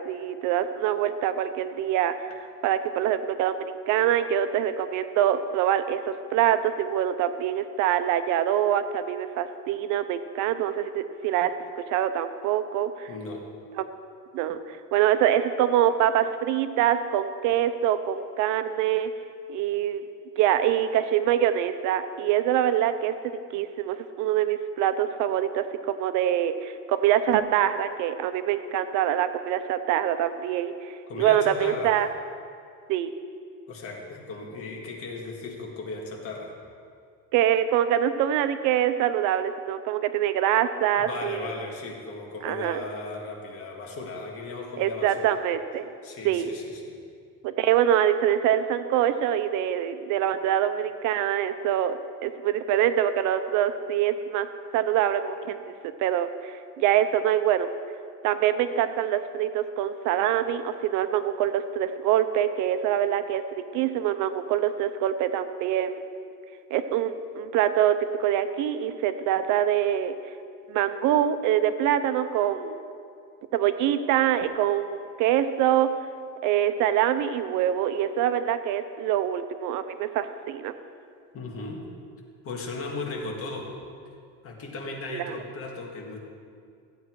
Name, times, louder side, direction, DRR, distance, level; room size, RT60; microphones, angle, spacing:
voice 1, 0.0-11.5 11.9-13.1 13.8-13.9 14.3-19.1 19.5-20.0 20.4-32.1 32.9-33.1 37.3-41.5 42.4-42.8 44.8-45.9 46.2-46.5 47.4-54.5 54.7-57.7 58.2-66.0 66.7-70.1 70.7-72.8 73.5-75.9 76.4-80.7 85.1-85.3, right 10 dB, 85° right, 11 dB, 0.7 m, -25 dB
voice 2, 13.1-13.5 31.1-32.0 33.7-36.6 41.0-45.4 46.0-47.0 81.3-81.9 82.4-83.8 84.4-86.2, left 3 dB, 50° left, -1 dB, 2.1 m, -36 dB
14.0 x 8.6 x 4.7 m, 2.3 s
cardioid pair, 140°, 29 cm